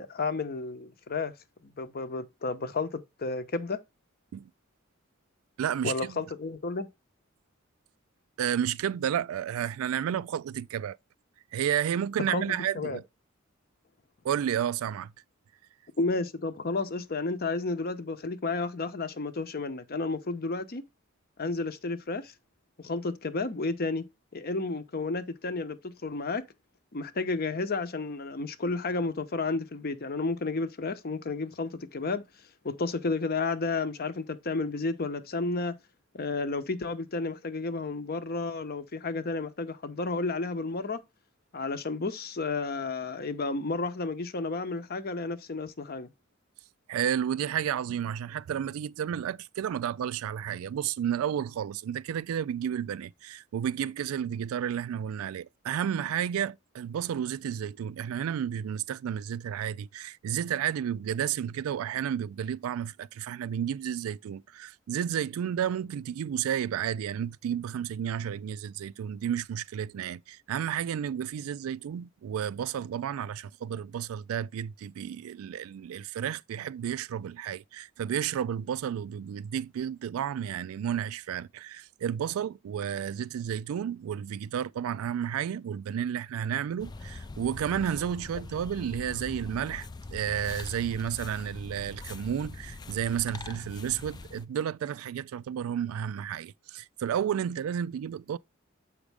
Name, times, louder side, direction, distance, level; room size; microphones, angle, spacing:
voice 1, 0.0-1.3 1.6-3.8 5.8-6.9 12.3-12.4 12.7-13.0 16.0-20.8 21.4-22.3 22.8-24.1 24.3-26.4 26.9-32.2 32.6-35.8 36.1-41.0 41.5-46.1, left 3 dB, 50° left, 0.8 m, -32 dB
voice 2, 5.6-6.2 8.4-11.0 11.5-13.0 14.2-15.1 46.9-98.4, right 9 dB, 85° right, 0.3 m, -32 dB
sound 1, 86.8-94.5, left 3 dB, 20° left, 0.3 m, -43 dB
7.2 x 5.0 x 3.4 m
head